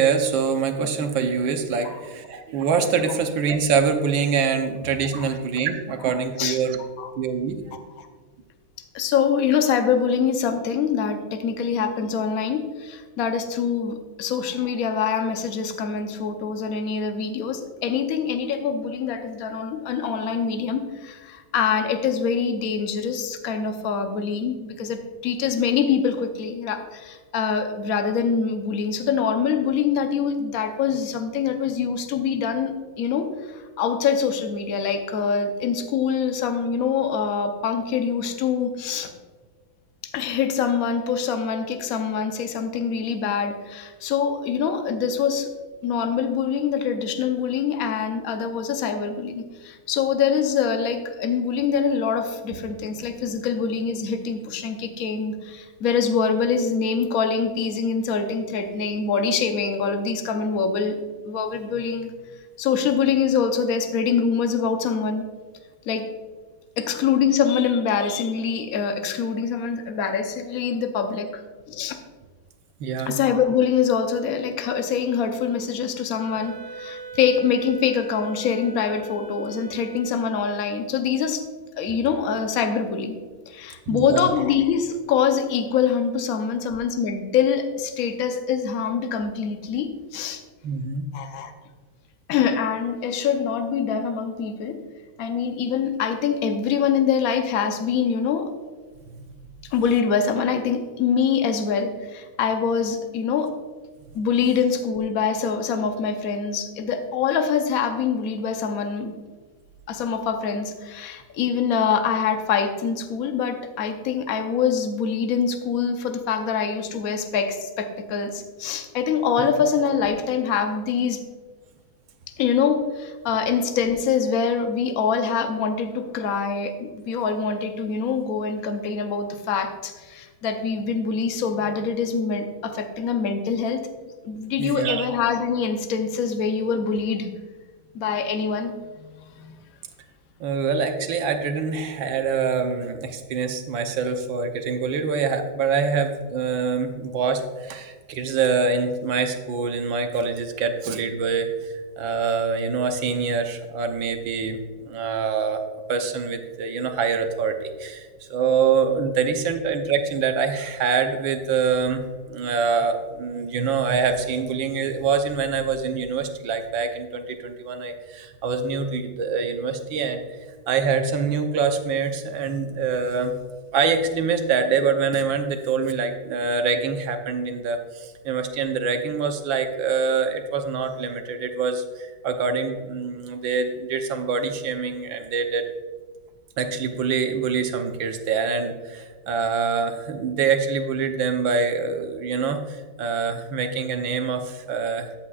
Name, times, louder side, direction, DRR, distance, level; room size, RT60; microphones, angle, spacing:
voice 1, 0.0-6.8 7.2-7.6 72.8-73.1 83.9-84.3 90.6-91.0 134.6-135.1 140.4-154.6 154.9-155.6 155.9-158.0 158.3-170.2 170.7-173.3 173.7-185.6 186.6-195.1, right 5 dB, 80° right, 7 dB, 1.6 m, -25 dB
voice 2, 6.4-7.1 7.7-8.1 8.9-39.1 40.0-45.5 45.8-61.0 61.2-62.1 62.6-65.3 65.9-66.1 66.8-71.4 71.7-72.0 73.1-81.4 81.8-83.2 83.5-90.4 91.1-91.5 92.3-94.8 95.2-98.5 99.7-103.6 104.1-109.1 109.9-121.2 122.4-133.9 134.2-137.3 137.9-139.6, left 6 dB, 55° left, 7 dB, 1.1 m, -24 dB
Wind instrument woodwind instrument, 76.1-80.7, right 2 dB, 55° right, 0.7 m, -41 dB
13.0 x 8.6 x 2.4 m, 1.4 s
omnidirectional pair, 2.1 m